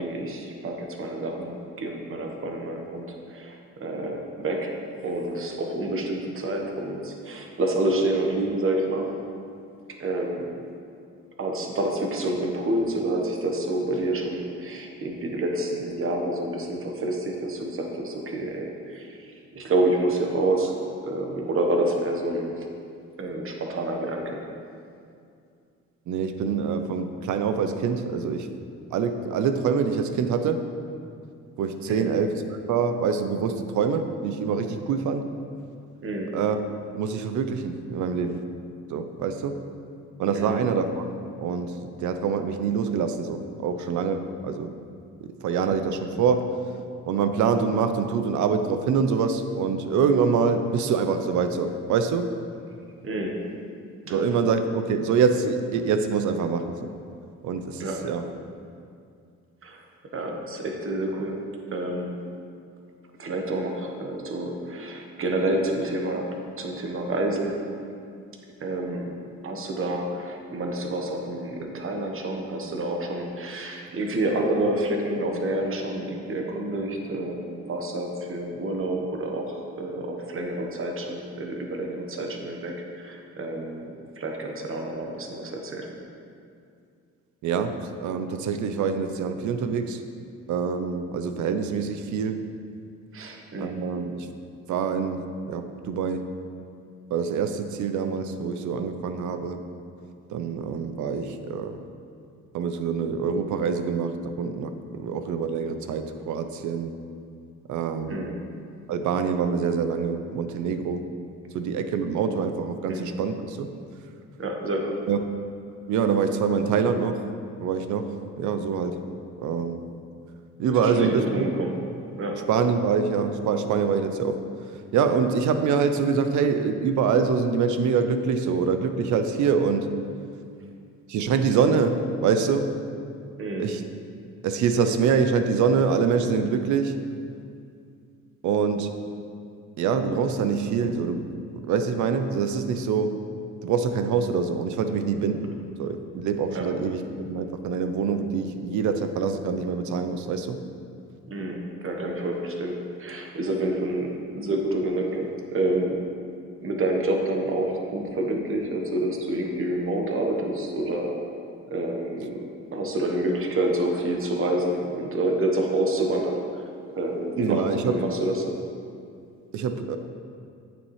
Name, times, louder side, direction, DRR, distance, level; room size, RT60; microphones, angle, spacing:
voice 1, 0.0-4.7 5.0-9.1 10.0-10.5 11.4-20.7 21.0-22.6 23.2-24.4 31.9-32.1 36.0-36.3 40.3-40.6 53.0-53.4 54.0-54.2 57.8-58.1 59.6-59.8 60.1-61.4 61.7-62.2 63.2-66.3 66.6-67.6 68.6-69.1 69.4-85.9 93.1-93.8 108.1-108.3 112.9-113.1 114.4-115.0 120.7-121.8 122.2-122.4 133.4-133.7 146.5-146.7 151.3-156.0 156.6-161.2 161.7-162.5 162.7-166.4 166.9-168.6, right 1 dB, 45° right, 2 dB, 1.2 m, -28 dB
voice 2, 26.1-28.5 28.9-30.6 31.6-32.4 32.7-35.3 36.3-38.4 38.9-39.6 40.2-41.0 41.4-44.7 45.2-46.5 47.1-52.3 54.1-56.8 57.4-58.3 87.4-90.0 90.5-92.4 93.6-94.3 94.7-96.4 97.1-99.6 100.3-101.8 102.5-107.0 107.7-108.2 108.9-111.0 111.5-113.7 115.1-115.2 115.9-117.2 117.6-119.1 119.4-119.8 120.6-121.5 122.3-124.4 124.9-129.9 131.1-132.7 133.6-133.8 134.4-137.0 138.4-139.0 139.8-143.2 143.6-150.6 167.4-168.0 169.5-170.0, right 6 dB, 75° right, 8 dB, 0.6 m, -25 dB
8.7 x 7.0 x 3.2 m, 2.4 s
cardioid pair, 90°, 30 cm